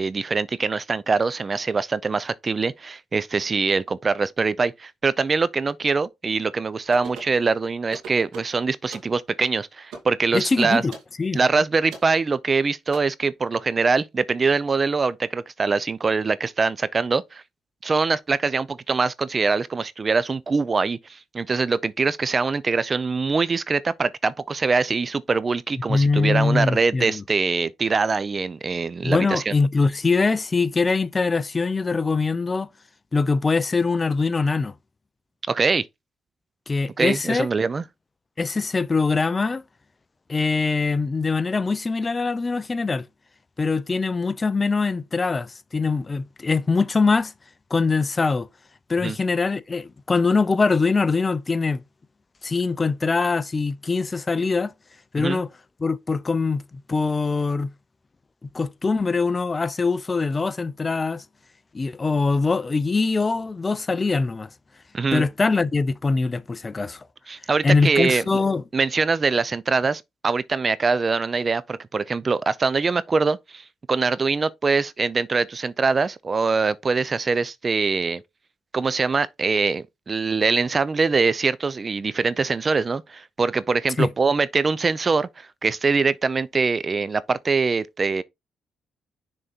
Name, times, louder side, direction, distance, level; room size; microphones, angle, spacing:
voice 1, 0.0-10.8 11.3-17.4 17.8-29.5 35.5-35.8 37.0-37.8 49.0-49.2 55.2-55.4 64.9-65.2 67.3-68.2 68.7-78.2 78.7-88.2, right 4 dB, 35° right, 0.5 m, -23 dB
sound 1, 6.9-7.4 7.9-8.5 8.9-9.1 9.9-10.1 10.9-11.1 11.9-12.1 12.9-13.0, right 4 dB, 85° right, 2.3 m, -38 dB
voice 2, 10.3-10.9 11.2-11.4 25.9-27.2 29.0-32.7 33.1-34.7 36.7-37.5 38.4-39.6 40.3-43.1 43.6-47.3 47.7-48.5 48.9-51.8 52.4-54.7 55.1-55.5 55.8-57.7 58.4-61.2 61.7-64.5 65.1-67.0 67.6-68.6 84.0-84.1, left 4 dB, 25° left, 0.5 m, -23 dB
6.5 x 3.7 x 4.4 m
cardioid pair, 90°, 0 cm